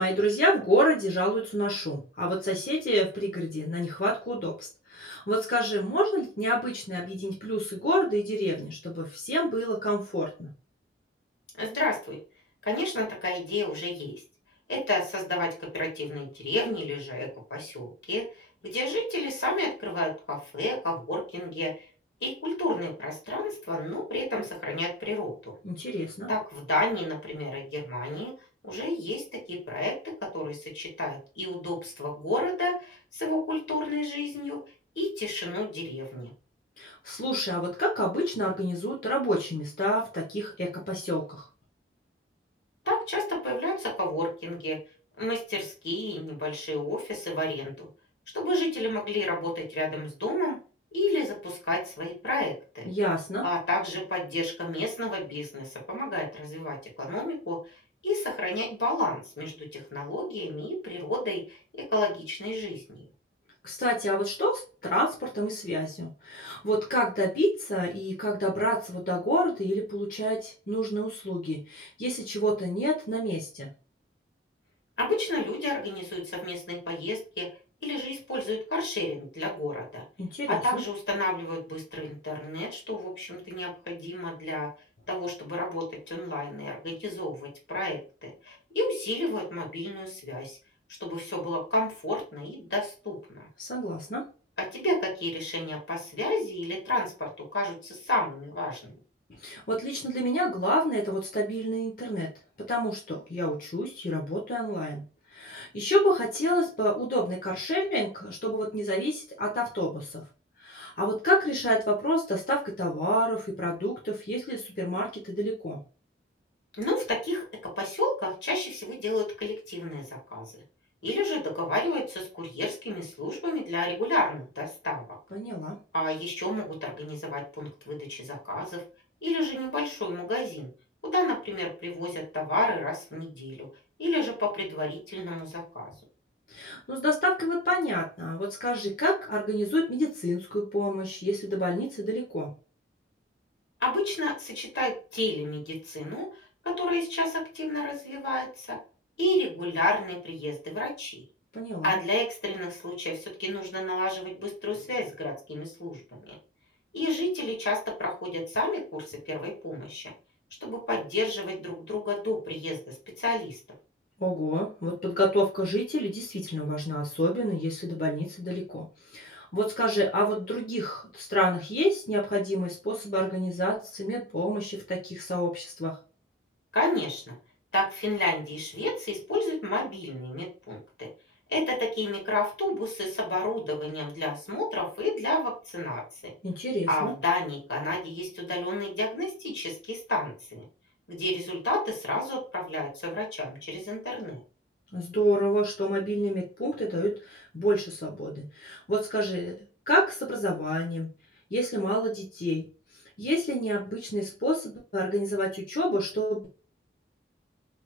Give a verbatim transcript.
Мои друзья в городе жалуются на шум, а вот соседи в пригороде на нехватку удобств. Вот скажи, можно ли необычно объединить плюсы города и деревни, чтобы всем было комфортно? Здравствуй. Конечно, такая идея уже есть. Это создавать кооперативные деревни или же эко-поселки, где жители сами открывают кафе, коворкинги и культурные пространства, но при этом сохраняют природу. Интересно. Так, в Дании, например, и Германии уже есть такие проекты, которые сочетают и удобство города с его культурной жизнью, и тишину деревни. Слушай, а вот как обычно организуют рабочие места в таких эко-поселках? Так часто появляются коворкинги, мастерские и небольшие офисы в аренду, чтобы жители могли работать рядом с домом или запускать свои проекты. Ясно. А также поддержка местного бизнеса помогает развивать экономику и сохранять баланс между технологиями и природой экологичной жизнью. Кстати, а вот что с транспортом и связью? Вот как добиться и как добраться вот до города или получать нужные услуги, если чего-то нет на месте? Обычно люди организуют совместные поездки или же используют каршеринг для города, а Интересно. также устанавливают быстрый интернет, что, в общем-то, необходимо для того, чтобы работать онлайн и организовывать проекты, и усиливают мобильную связь, чтобы все было комфортно и доступно. Согласна. А тебе какие решения по связи или транспорту кажутся самыми важными? Вот лично для меня главное это вот стабильный интернет, потому что я учусь и работаю онлайн. Еще бы хотелось бы удобный каршеринг, чтобы вот не зависеть от автобусов. А вот как решает вопрос с доставкой товаров и продуктов, если супермаркеты далеко? Ну, в таких экопоселках чаще всего делают коллективные заказы или же договариваются с курьерскими службами для регулярных доставок. Поняла. А еще могут организовать пункт выдачи заказов или же небольшой магазин, куда, например, привозят товары раз в неделю или же по предварительному заказу. Ну, с доставкой вот понятно. А вот скажи, как организуют медицинскую помощь, если до больницы далеко? Обычно сочетают телемедицину, которая сейчас активно развивается, и регулярные приезды врачей. Поняла. А для экстренных случаев все-таки нужно налаживать быструю связь с городскими службами. И жители часто проходят сами курсы первой помощи, чтобы поддерживать друг друга до приезда специалистов. Ого, вот подготовка жителей действительно важна, особенно если до больницы далеко. Вот скажи, а вот в других странах есть необходимые способы организации медпомощи в таких сообществах? Конечно, так в Финляндии и Швеции используют мобильные медпункты. Это такие микроавтобусы с оборудованием для осмотров и для вакцинации. А в Интересно. Дании и Канаде есть удаленные диагностические станции, где результаты сразу отправляются врачам через интернет. Здорово, что мобильные медпункты дают больше свободы. Вот скажи, как с образованием, если мало детей? Есть ли необычные способы организовать учебу, чтобы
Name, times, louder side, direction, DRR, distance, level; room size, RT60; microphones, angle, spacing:
voice 1, 0.0-10.5 25.6-26.3 36.8-41.4 52.8-53.5 63.6-73.7 80.2-80.8 93.6-94.2 99.4-102.3 102.7-105.0 105.3-110.2 110.6-115.8 125.3-125.8 136.5-142.5 151.5-152.0 164.2-176.0 186.4-187.1 194.9-201.1 201.5-202.6 203.2-206.5, equal, 50° left, -1 dB, 0.7 m, -28 dB
voice 2, 11.6-12.2 12.6-14.1 14.7-21.8 22.2-25.3 26.3-28.3 28.6-34.6 34.9-36.3 42.8-44.8 45.2-47.9 48.3-50.6 50.9-52.9 53.4-57.6 58.0-63.0 75.0-77.5 77.8-80.0 80.5-84.7 85.1-90.6 91.0-93.5 94.6-98.9 116.8-120.0 120.3-120.5 121.0-125.1 125.9-128.8 129.2-130.7 131.0-133.7 134.0-135.9 143.8-146.3 146.6-148.8 149.2-151.2 151.8-156.0 156.3-156.4 156.9-160.1 160.6-163.6 176.7-177.3 177.7-181.1 181.5-186.3 186.9-190.6 191.1-194.4, left 2 dB, 85° left, -1 dB, 1.6 m, -31 dB
3.1 x 2.2 x 3.0 m, 0.35 s
head